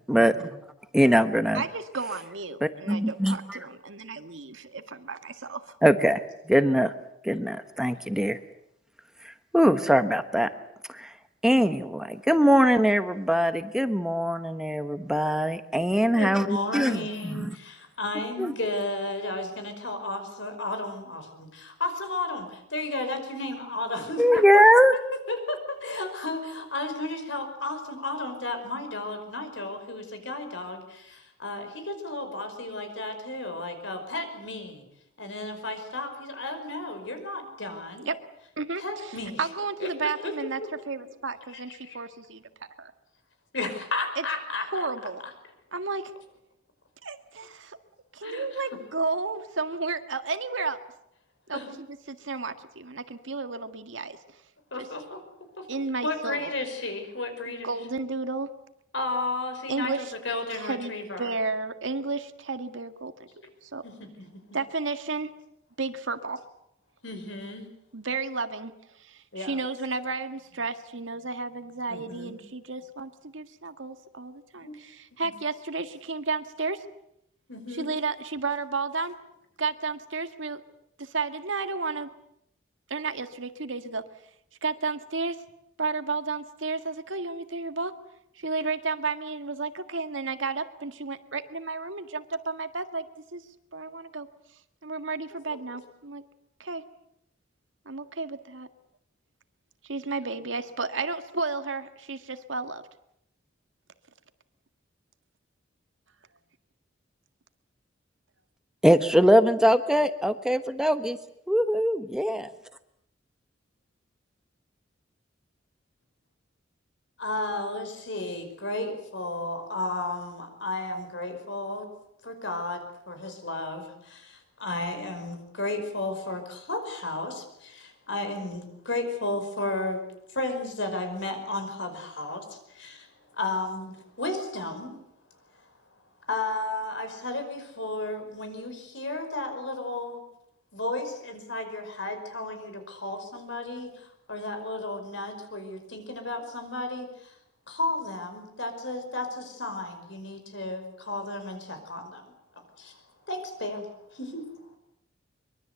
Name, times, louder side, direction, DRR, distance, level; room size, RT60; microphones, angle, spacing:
voice 1, 0.9-1.6 2.6-3.6 5.8-6.2 6.5-6.9 7.2-8.4 9.2-10.5 10.9-11.1 11.4-17.5 18.4-18.5 24.2-24.9 108.8-111.2 111.5-112.4, equal, 5° right, 10 dB, 1.1 m, -22 dB
voice 2, 1.5-5.7 38.0-38.1 38.6-40.6 40.9-42.4 42.8-42.9 44.2-44.3 44.7-45.2 45.7-46.1 47.0-47.8 48.1-50.8 51.5-51.6 52.1-54.4 54.8-54.9 55.7-56.5 57.6-58.5 59.7-60.1 60.5-63.3 63.6-63.8 64.5-65.3 65.8-66.4 67.9-68.7 69.0-76.8 77.7-79.1 79.6-80.6 81.0-82.1 82.9-84.0 84.6-85.4 85.8-87.9 88.3-93.0 93.3-93.4 93.7-94.3 94.8-96.2 96.6-96.8 97.8-98.7 99.8-102.8, right 4 dB, 90° right, 9 dB, 1.8 m, -32 dB
voice 3, 16.2-24.4 24.9-25.0 25.3-34.9 35.2-38.1 38.8-39.4 39.8-40.3 40.6-40.7 41.5-42.0 43.5-44.9 48.2-48.5 51.5-51.8 54.7-55.2 55.6-55.7 56.0-57.7 58.9-61.3 63.8-64.3 67.0-67.7 69.3-69.6 71.9-72.4 74.6-74.8 75.1-75.2 77.5-78.0 95.5-95.6 117.2-121.9 122.2-130.0 130.3-133.1 133.3-134.9 136.3-140.2 140.7-147.3 147.7-152.2 152.6-153.0 153.3-154.4, left 2 dB, 75° left, 7 dB, 5.5 m, -33 dB
24.0 x 23.0 x 8.2 m, 0.76 s
head